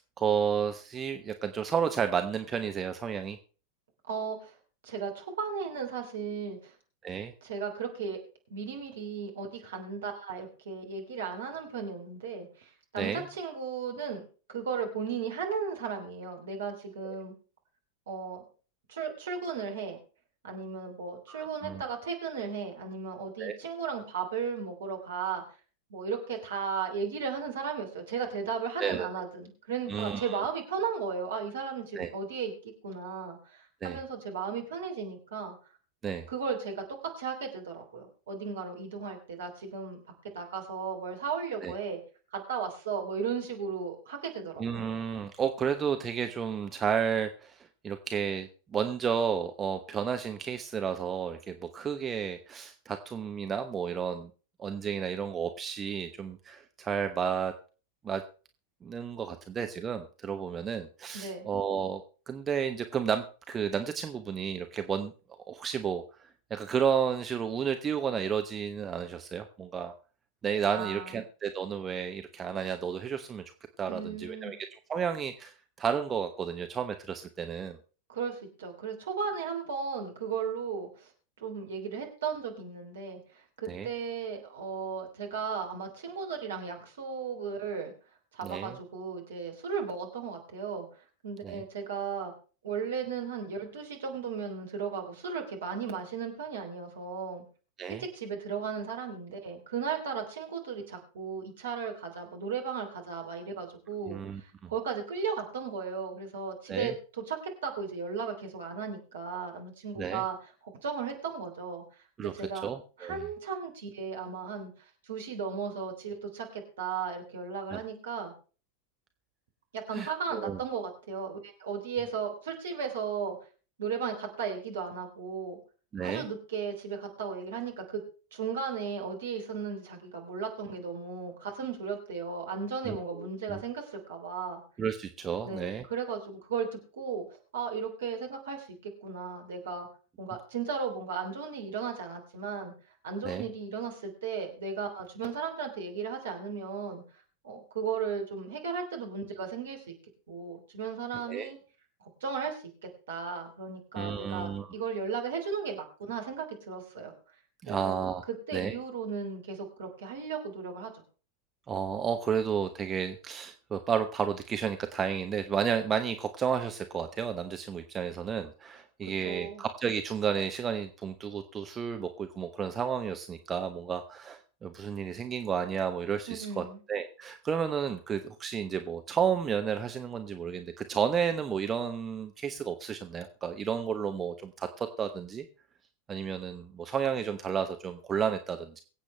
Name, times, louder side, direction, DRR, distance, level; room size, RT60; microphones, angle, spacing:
voice 1, 0.0-3.4 7.0-7.3 13.0-13.3 17.0-17.2 21.3-21.8 23.4-23.6 28.8-29.1 29.9-30.4 31.9-32.1 33.8-34.0 36.0-36.3 41.6-41.7 44.6-54.3 54.6-57.5 58.0-58.2 58.8-62.0 62.3-65.1 65.5-69.9 70.4-73.4 73.8-77.8 83.7-83.9 88.4-88.8 91.4-91.6 97.8-98.0 104.1-104.7 106.7-106.9 110.0-110.2 112.2-112.3 112.6-113.2 117.7-117.8 119.9-120.6 125.9-126.2 132.8-133.6 134.8-135.8 143.2-143.5 151.3-151.5 154.0-154.7 157.6-158.2 158.5-158.7 161.7-185.4 186.1-188.8, right 7 dB, 20° right, 6 dB, 1.0 m, -32 dB
voice 2, 4.1-4.5 4.8-6.7 7.4-8.2 8.5-14.2 14.5-17.3 18.1-18.4 18.9-20.0 20.4-25.4 25.9-32.5 32.8-35.5 36.3-40.0 40.3-42.0 42.3-44.8 61.1-61.5 70.7-71.2 73.9-74.5 78.1-81.1 81.4-87.9 88.3-92.3 92.6-97.4 98.0-110.4 110.8-111.8 112.2-112.7 113.0-114.7 115.1-118.3 119.7-123.3 123.8-125.6 126.0-128.0 128.3-134.6 135.4-139.9 140.2-142.7 143.0-147.0 147.4-149.9 150.3-151.6 152.0-157.1 157.7-160.9 169.2-169.6 176.3-176.8, right 6 dB, 65° right, 3 dB, 3.4 m, -35 dB
23.0 x 8.3 x 3.4 m, 0.37 s
figure-of-eight pair, 90°, 0 cm